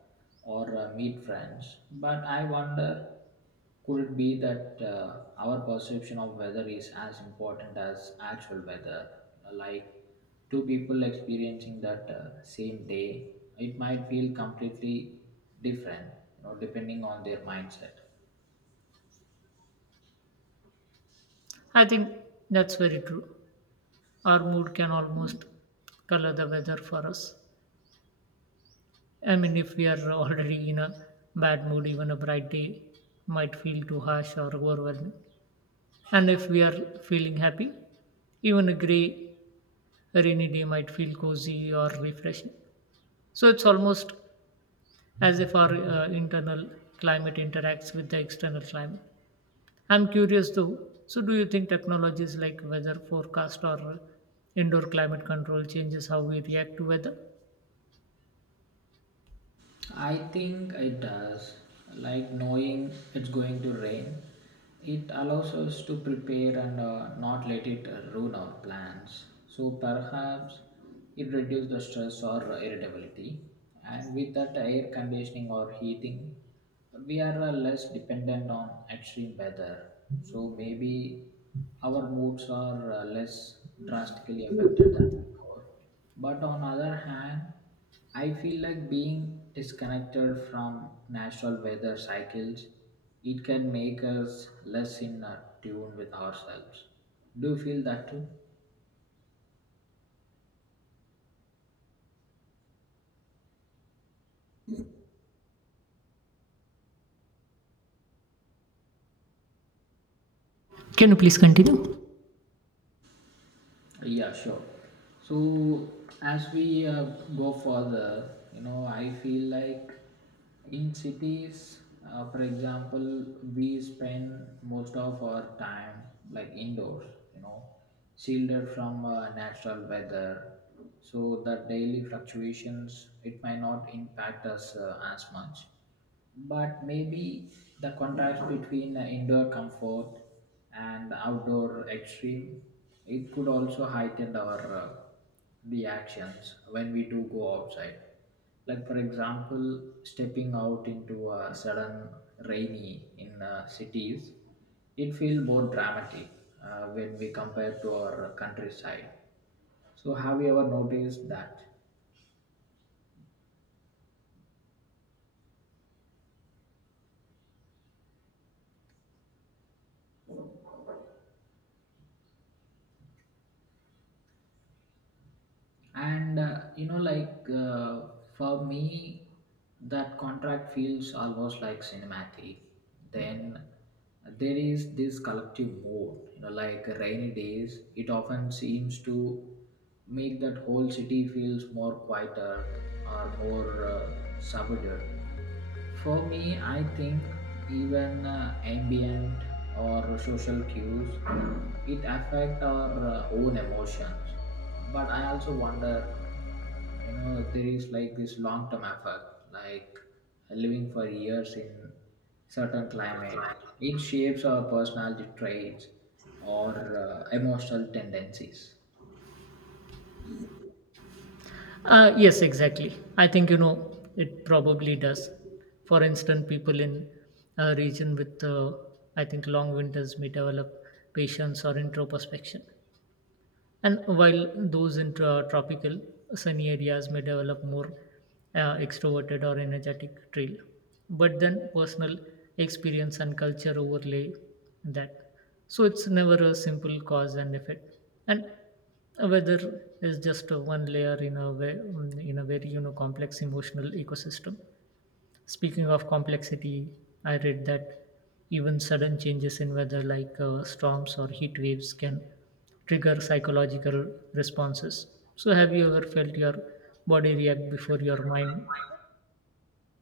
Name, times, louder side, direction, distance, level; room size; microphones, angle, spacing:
voice 1, 0.4-3.1 3.8-9.1 9.4-9.8 10.5-13.2 13.6-15.1 15.6-16.1 16.4-17.9 25.1-25.4 59.7-73.5 73.7-76.3 76.9-79.9 80.3-81.2 81.8-85.1 85.4-85.6 86.2-87.5 88.1-92.7 93.2-96.8 97.3-98.3 104.7-104.9 113.0-113.1 113.8-120.3 120.6-127.7 128.2-130.5 130.7-135.6 136.3-137.4 137.8-140.1 140.7-142.6 143.1-145.0 145.6-148.0 148.7-154.5 155.0-156.3 156.6-159.1 160.0-161.5 163.2-163.3 170.3-171.1 175.9-179.2 179.8-182.6 183.0-183.7 184.2-189.4 190.1-192.7 193.0-194.2 194.4-195.0 196.0-204.2 204.8-206.1 207.0-209.2 209.5-209.8 210.5-211.9 212.5-215.8 216.4-218.7 220.2-220.5 268.1-268.3 268.7-268.9, right 1 dB, 50° right, 2.1 m, -33 dB
voice 2, 21.7-22.1 22.5-23.2 24.2-25.3 26.1-27.3 29.2-30.9 31.3-32.8 33.3-35.1 36.1-37.7 38.4-39.2 40.1-42.4 43.3-44.0 45.2-46.7 47.0-49.0 49.9-50.8 51.1-54.0 54.6-57.1 80.1-80.4 81.5-81.6 83.8-83.9 84.5-85.2 110.7-112.0 213.1-213.5 216.3-216.4 219.0-220.2 220.5-220.7 221.0-223.9 224.1-225.4 225.8-227.0 227.6-228.8 229.2-230.7 231.1-232.6 233.8-236.0 236.3-237.9 238.5-240.6 241.1-242.2 242.6-244.3 244.8-245.1 245.7-247.8 248.3-248.5 249.2-254.6 255.5-256.9 257.2-257.8 258.5-262.2 262.9-265.0 265.4-266.6 267.1-269.0, right 2 dB, 80° right, 1.1 m, -25 dB
sound 1, 192.6-207.6, left 2 dB, 50° left, 0.9 m, -36 dB
28.5 x 22.5 x 6.4 m
head